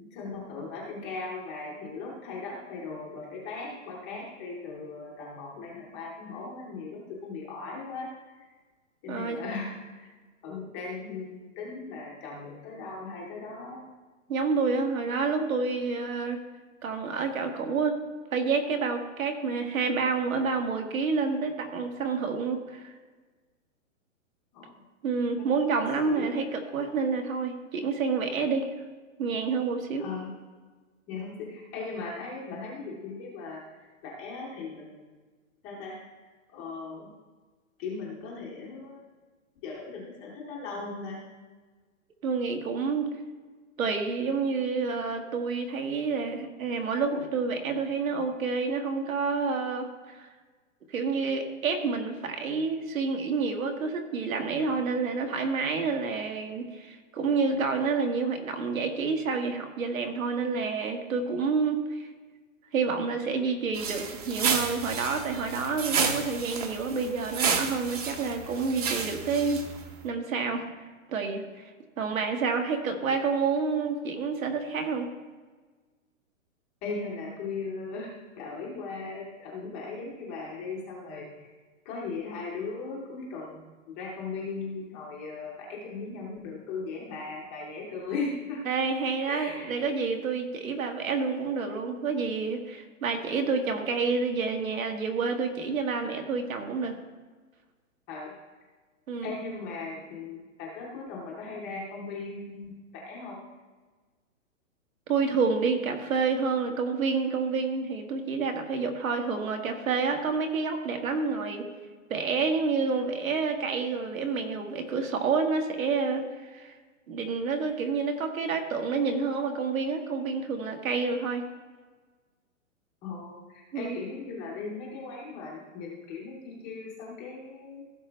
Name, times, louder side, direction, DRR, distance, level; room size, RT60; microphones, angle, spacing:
voice 1, 0.0-8.5 9.0-9.7 10.0-10.1 10.4-13.8 24.5-24.7 25.4-25.6 26.0-26.4 30.0-30.3 31.1-33.6 34.0-35.1 35.6-36.0 36.5-37.1 37.8-39.1 39.6-41.2 76.8-81.5 81.8-88.6 89.3-89.7 98.1-98.3 99.2-103.4 123.0-127.8, left 4 dB, 10° left, -4 dB, 0.5 m, -38 dB
voice 2, 14.3-16.4 16.8-18.0 18.3-23.0 25.0-28.7 29.2-30.0 42.2-43.1 43.8-50.3 50.9-62.1 62.7-69.6 70.0-70.7 71.1-71.6 72.0-75.1 88.7-96.9 99.1-99.3 105.1-111.7 112.1-116.8 117.1-121.5 123.7-124.0, right 4 dB, 75° right, 4 dB, 1.9 m, -28 dB
sound 1, 63.7-69.9, right 5 dB, 30° right, 0.7 m, -31 dB
15.5 x 6.6 x 3.3 m, 1.4 s
hypercardioid pair, 165°, 41 cm